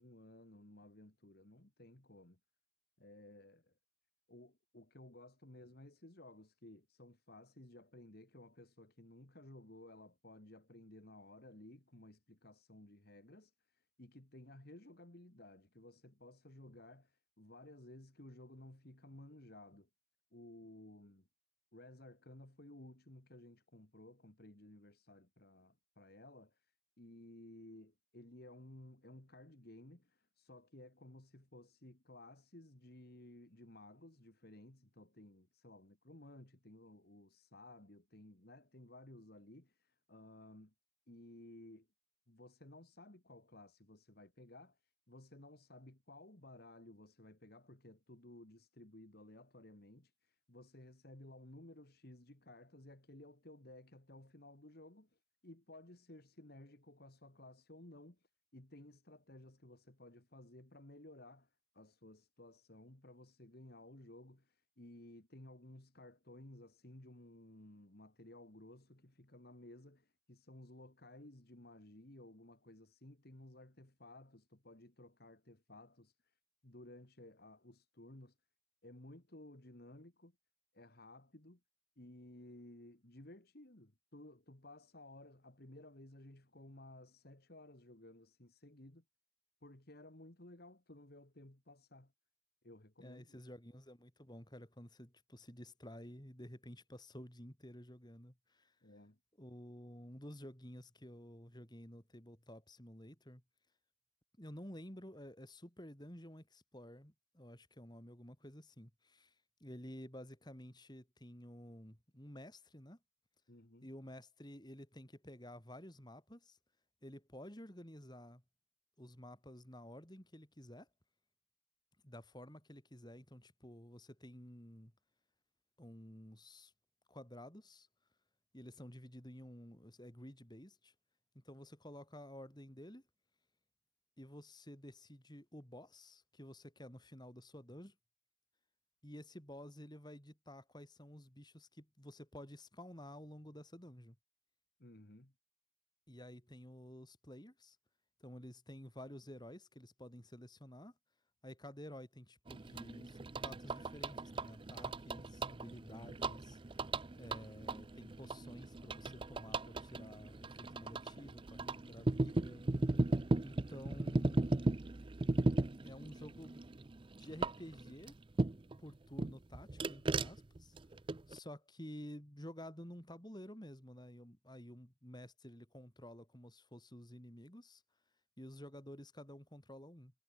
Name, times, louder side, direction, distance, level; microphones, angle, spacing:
voice 1, 0.0-2.4 3.0-3.7 4.3-19.9 20.3-21.3 21.7-26.6 27.0-40.7 41.1-41.9 42.3-44.8 45.1-58.2 58.5-61.5 61.7-76.1 76.6-78.3 78.8-80.4 80.7-81.6 82.0-89.0 89.6-92.1 92.6-93.4 98.8-99.2 113.5-113.9 144.8-145.3, left 1 dB, 50° left, 2.2 m, -57 dB
voice 2, 93.0-98.7 99.4-103.4 104.4-109.3 109.6-113.0 113.8-116.6 117.0-118.4 119.0-120.9 122.0-124.9 125.8-126.7 127.1-127.9 128.5-130.9 131.3-133.0 134.2-137.9 139.0-144.2 146.1-147.8 148.2-150.9 151.4-156.6 157.1-162.7 163.4-164.7 165.8-166.8 167.2-168.2 168.8-170.7 171.3-177.8 178.4-180.1, equal, 20° left, 4.6 m, -52 dB
sound 1, 152.5-168.8 169.2-171.4, right 2 dB, 25° right, 0.5 m, -37 dB
head